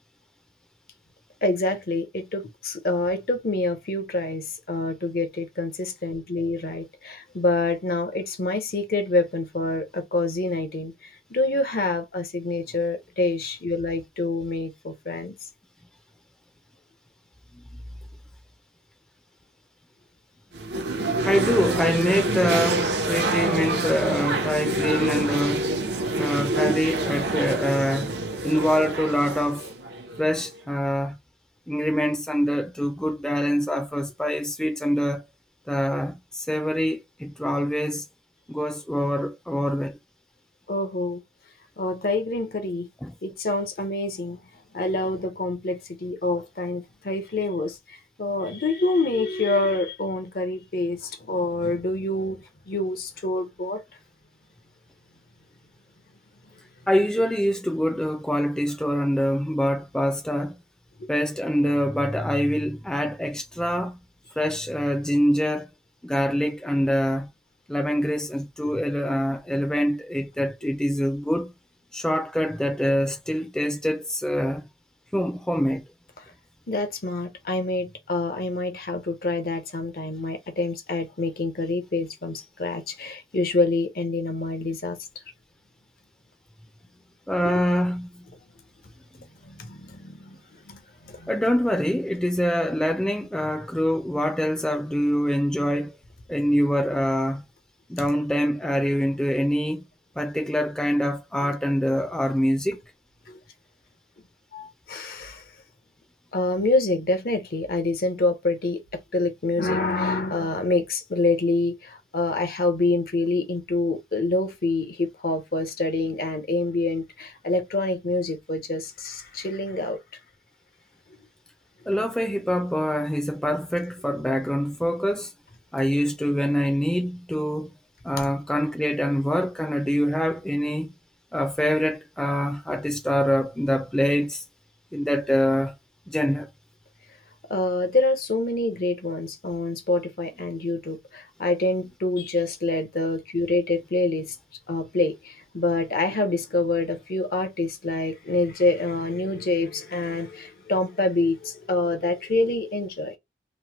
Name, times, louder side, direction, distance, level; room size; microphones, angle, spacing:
voice 1, 1.4-15.3 40.7-41.2 41.8-42.9 43.2-44.4 44.7-53.8 61.0-61.1 61.6-61.7 68.7-68.8 76.2-76.3 76.7-85.1 87.5-87.6 89.4-91.3 101.4-101.5 103.3-103.4 104.5-105.4 106.3-120.0 137.5-144.4 144.7-153.2, left 2 dB, 55° left, 0.7 m, -26 dB
sound 1, 20.5-30.6, right 2 dB, 75° right, 0.7 m, -26 dB
voice 2, 21.2-25.6 26.2-28.1 28.4-29.6 30.2-31.2 31.7-35.2 35.7-38.0 38.5-40.0 43.0-43.1 56.9-60.5 61.1-64.0 64.4-65.7 66.0-67.3 67.7-71.5 71.9-74.7 75.1-75.8 87.3-88.2 91.3-96.0 96.3-97.4 97.9-99.8 100.2-102.8 121.9-125.3 125.7-127.7 128.0-130.9 131.3-134.4 134.9-135.7 136.1-136.5, equal, 5° left, 0.4 m, -25 dB
3.0 x 2.1 x 2.8 m
head